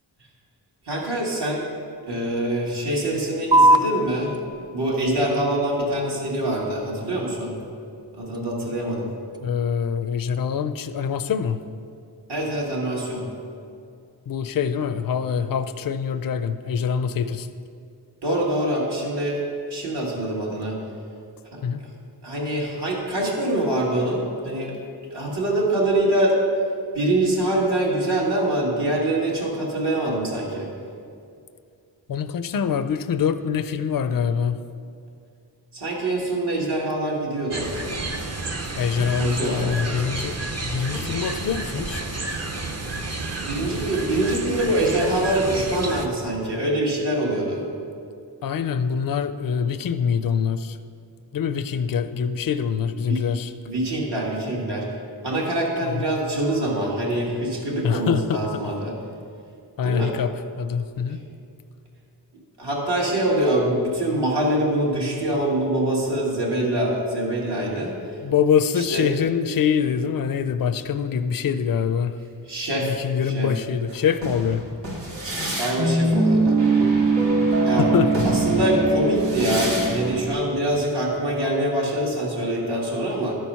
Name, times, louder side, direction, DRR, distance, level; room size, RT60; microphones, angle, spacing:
voice 1, 0.9-1.7 2.1-4.3 4.6-7.5 8.1-9.1 12.3-13.2 18.2-19.4 19.7-20.7 21.5-21.6 22.2-24.8 25.1-26.4 26.9-30.7 35.7-37.7 39.2-39.7 43.5-47.6 53.1-53.2 53.7-54.8 55.2-58.9 59.8-60.1 62.6-67.9 68.9-69.1 72.5-73.0 73.3-73.5 75.5-76.6 77.7-77.9 78.2-83.3, right 1 dB, 65° right, -3 dB, 2.2 m, -24 dB
sound 1, 3.5-10.5, right 1 dB, 10° right, 0.4 m, -26 dB
voice 2, 9.4-11.6 14.3-17.5 21.6-21.8 32.1-34.6 38.8-40.3 40.6-42.0 48.4-50.8 51.3-53.5 55.8-56.1 57.8-58.6 59.8-60.3 60.6-61.2 68.2-72.1 72.8-74.6 77.8-78.1, left 7 dB, 55° left, 10 dB, 0.5 m, -24 dB
sound 2, 37.5-46.1, right 2 dB, 35° right, 0.8 m, -30 dB
sound 3, 73.9-80.3, right 3 dB, 90° right, 1.8 m, -22 dB
13.0 x 4.6 x 5.6 m, 2.4 s
wide cardioid pair, 85°, 43 cm